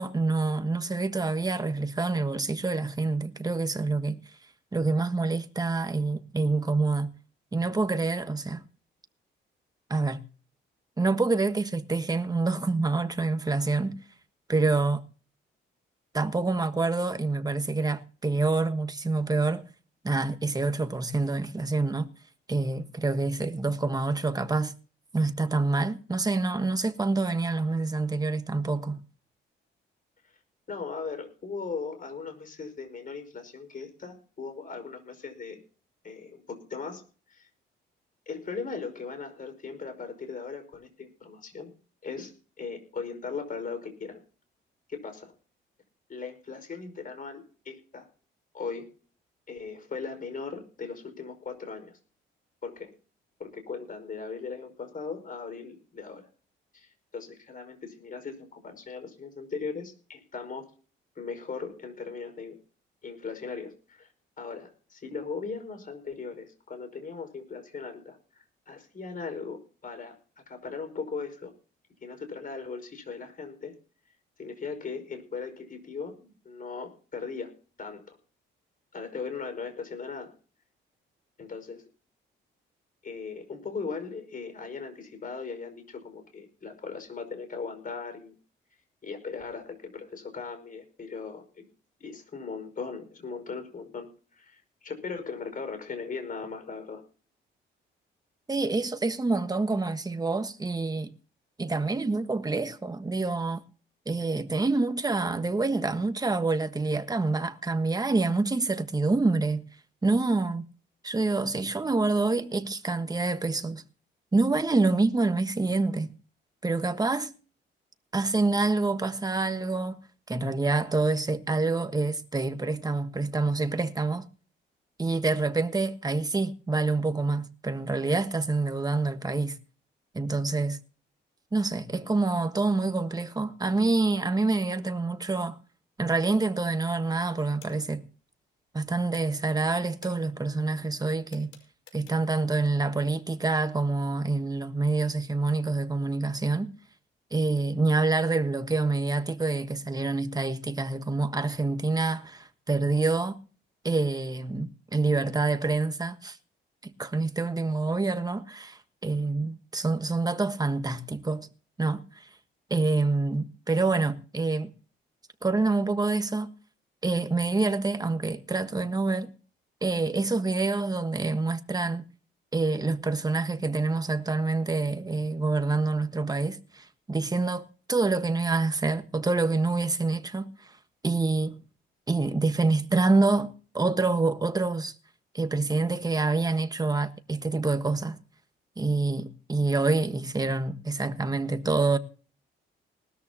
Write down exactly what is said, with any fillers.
no, no se ve todavía reflejado en el bolsillo de la gente. Creo que eso es lo que, lo que más molesta e, e incomoda. Y no puedo creer, o sea, a ver, no puedo creer que festejen un dos coma ocho de inflación, pero tampoco me acuerdo y me parece que era peor, muchísimo peor, nada, ese ocho por ciento de inflación, ¿no? Eh, creo que ese dos coma ocho capaz no está tan mal. No sé, no, no sé cuánto venían los meses anteriores tampoco. No, a ver, hubo algunos meses de menor inflación que esta, hubo algunos meses de eh, un poquito más. El problema de lo que van a hacer siempre a partir de ahora con esta información es eh, orientarla para el lado que quieran. ¿Qué pasa? La inflación interanual, esta, hoy, eh, fue la menor de los últimos cuatro años. ¿Por qué? Porque cuentan de abril del año pasado a abril de ahora. Entonces, claramente, si miras eso en comparación a los años anteriores, estamos mejor en términos de inflacionarios. Ahora, si los gobiernos anteriores, cuando teníamos inflación alta, hacían algo para acaparar un poco eso y que no se traslada al bolsillo de la gente, significa que el poder adquisitivo no perdía tanto. Ahora este gobierno no, no está haciendo nada. Entonces, eh, un poco igual eh, habían anticipado y habían dicho como que la población va a tener que aguantar y, y esperar hasta que el proceso cambie, pero es un montón, es un montón, es un montón. Yo espero que el mercado reaccione bien nada más, la verdad. Sí, eso es un montón, como decís vos, y, y también es muy complejo. Digo, eh, tenés mucha, de vuelta, mucha volatilidad camba- cambiaria, mucha incertidumbre. No, yo digo, si yo me guardo hoy X cantidad de pesos, no valen lo mismo el mes siguiente, pero capaz hacen algo, pasa algo, que en realidad todo ese algo es pedir préstamos, préstamos y préstamos. Y de repente ahí sí vale un poco más, pero en realidad estás endeudando el país. Entonces, no sé, es como todo muy complejo. A mí, a mí me divierte mucho, en realidad intento de no ver nada porque me parece bastante desagradables todos los personajes hoy que, que están tanto en la política como en los medios hegemónicos de comunicación. Eh, ni hablar del bloqueo mediático y de que salieron estadísticas de cómo Argentina perdió eh, en libertad de prensa con este último gobierno. Eh, son, son datos fantásticos, ¿no? Eh, pero bueno, eh, corriéndome un poco de eso, eh, me divierte, aunque trato de no ver, eh, esos videos donde muestran eh, los personajes que tenemos actualmente eh, gobernando nuestro país, diciendo todo lo que no iban a hacer o todo lo que no hubiesen hecho y, y defenestrando otros, otros eh, presidentes que habían hecho a- este tipo de cosas. Y, y hoy hicieron exactamente todo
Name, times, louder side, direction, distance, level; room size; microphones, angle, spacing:
voice 1, 0.0-4.2 4.7-7.1 7.5-8.6 9.9-10.2 11.0-14.0 14.5-15.0 16.1-19.7 20.0-22.1 22.5-24.7 25.1-29.0 98.5-101.1 101.6-103.6 104.0-109.7 110.0-110.6 111.0-113.8 114.3-116.2 116.6-117.3 118.1-120.0 120.3-124.3 125.0-129.6 130.1-130.8 131.5-135.6 136.0-138.0 138.7-141.5 141.9-146.7 147.3-153.4 153.8-156.4 156.8-161.5 161.8-162.3 162.7-164.7 165.4-166.5 167.0-169.3 169.8-172.0 172.5-180.8 181.0-181.6 182.1-184.9 185.3-188.2 188.8-192.0, right 3 dB, 20° right, 1.4 m, -27 dB
voice 2, 30.7-35.6 36.0-37.0 37.3-37.5 38.3-41.7 42.0-42.3 42.6-44.2 44.9-45.3 46.1-48.1 48.5-48.9 49.5-52.0 52.6-53.0 53.4-56.3 56.7-60.7 61.2-62.6 63.0-64.1 64.4-70.2 70.5-71.5 72.0-73.7 74.4-78.2 78.9-80.3 81.4-81.9 83.0-88.4 88.7-91.7 92.0-97.0, left 5 dB, 45° left, 5.3 m, -38 dB
sound 1, 137.6-138.8 139.1-142.5, left 9 dB, 75° left, 5.4 m, -54 dB
19.5 x 13.0 x 2.9 m
cardioid pair, 90°, 20 cm